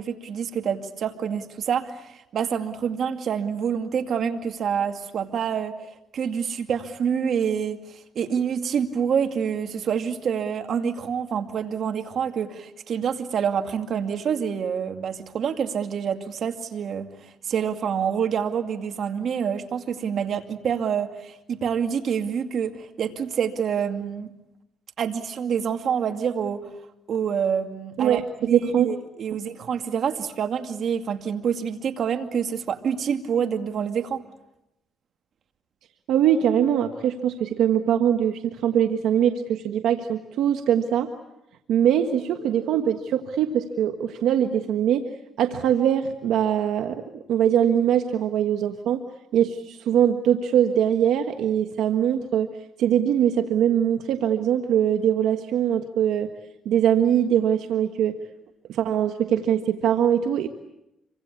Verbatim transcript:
Le fait que tu dises que ta petite sœur connaisse tout ça, bah ça montre bien qu'il y a une volonté quand même que ça soit pas euh, que du superflu et, et inutile pour eux et que ce soit juste euh, un écran, enfin pour être devant un écran et que ce qui est bien c'est que ça leur apprenne quand même des choses et euh, bah c'est trop bien qu'elles sachent déjà tout ça si euh, si elles, enfin en regardant des dessins animés, euh, je pense que c'est une manière hyper euh, hyper ludique et vu que il y a toute cette euh, addiction des enfants, on va dire au au, euh, à la Ouais, les écrans. télé et aux écrans, et cetera. C'est super bien qu'ils aient, enfin, qu'il y ait une possibilité quand même que ce soit utile pour eux d'être devant les écrans. Ah oui, carrément. Après, je pense que c'est quand même aux parents de filtrer un peu les dessins animés, parce que je te dis pas qu'ils sont tous comme ça. Mais c'est sûr que des fois, on peut être surpris parce qu'au final, les dessins animés, à travers, bah, on va dire, l'image qui est renvoyée aux enfants, il y a souvent d'autres choses derrière et ça montre, euh, c'est débile, mais ça peut même montrer, par exemple, euh, des relations entre euh, des amis, des relations avec, euh, enfin, entre quelqu'un et ses parents et tout. Et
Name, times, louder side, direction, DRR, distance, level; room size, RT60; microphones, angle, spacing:
voice 1, 0.0-5.7 6.1-7.8 8.2-17.1 17.5-24.3 25.0-26.6 27.1-34.2, right 7 dB, 60° right, 6 dB, 2.4 m, -27 dB
voice 2, 28.5-28.9 36.1-41.1 41.7-45.1 45.4-47.0 47.3-49.0 49.3-52.5 52.8-56.3 56.6-58.1 58.7-60.5, right 9 dB, 80° right, 6 dB, 1.5 m, -22 dB
27.0 x 25.0 x 8.5 m, 0.87 s
cardioid pair, 90°, 0 cm